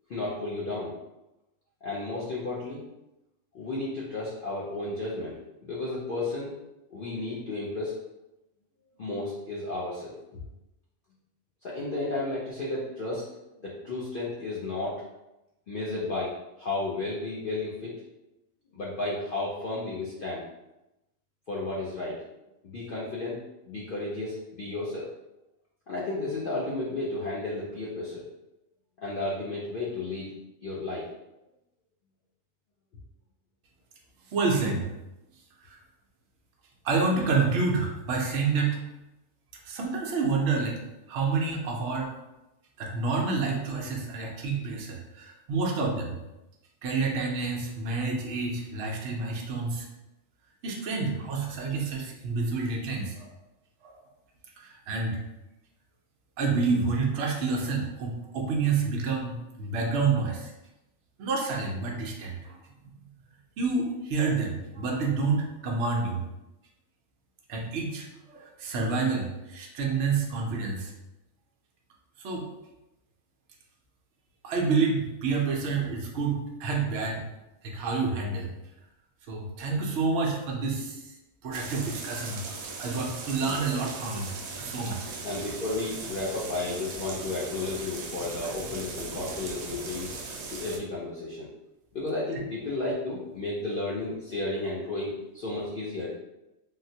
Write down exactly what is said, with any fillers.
not pull you down. And most importantly, we need to trust our own judgment because the person we need to impress most is ourselves. So, in the end, I would like to say that trust, the true strength is not measured by how well we well you fit, but by how firmly we stand for what is right. Be confident, be courageous, be yourself. And I think this is the ultimate way to handle the peer pressure and the ultimate way to lead your life. Well said. I want to conclude by saying that sometimes I wonder like how many of our that normal life choices are actually pressure. Most of them, career timelines, marriage age, lifestyle milestones. It's strange how society sets invisible deadlines. And I believe when you trust yourself, op- opinions become background noise. Not silent but distant. You hear them, but they don't command you. And each survival strengthens confidence. So I believe peer pressure is good and bad, like how you handle. So thank you so much for this productive discussion. I got to learn a lot from you. So much. And before we wrap up, I just want to acknowledge you for the openness and thoughtfulness you bring to every conversation. Because I think people like to make the learning, sharing, and growing so much easier.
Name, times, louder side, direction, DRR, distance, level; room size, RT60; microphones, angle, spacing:
voice 1, 0.1-0.9 1.8-2.8 3.5-6.6 6.9-8.0 9.0-10.4 11.6-15.0 15.7-18.0 18.7-20.4 21.5-22.2 22.6-25.1 25.9-28.2 29.0-30.3 30.6-31.1 83.4-83.7 85.2-90.1 90.5-91.5 91.9-96.1, left 2 dB, 55° left, -6 dB, 0.6 m, -33 dB
voice 2, 34.3-34.9 35.7-35.8 36.8-38.8 39.7-40.8 41.1-42.1 42.8-46.2 46.8-49.9 50.6-53.3 53.8-54.0 54.6-55.2 56.4-60.5 61.2-62.9 63.6-66.2 67.5-70.9 72.2-72.5 74.4-77.2 77.6-78.5 79.3-81.1 81.4-82.4 82.8-85.1 92.3-92.4, right 4 dB, 60° right, -1 dB, 0.8 m, -28 dB
sound 1, 81.5-90.8, right 3 dB, 85° right, 1.1 m, -39 dB
3.8 x 2.0 x 2.7 m, 0.95 s
omnidirectional pair, 1.4 m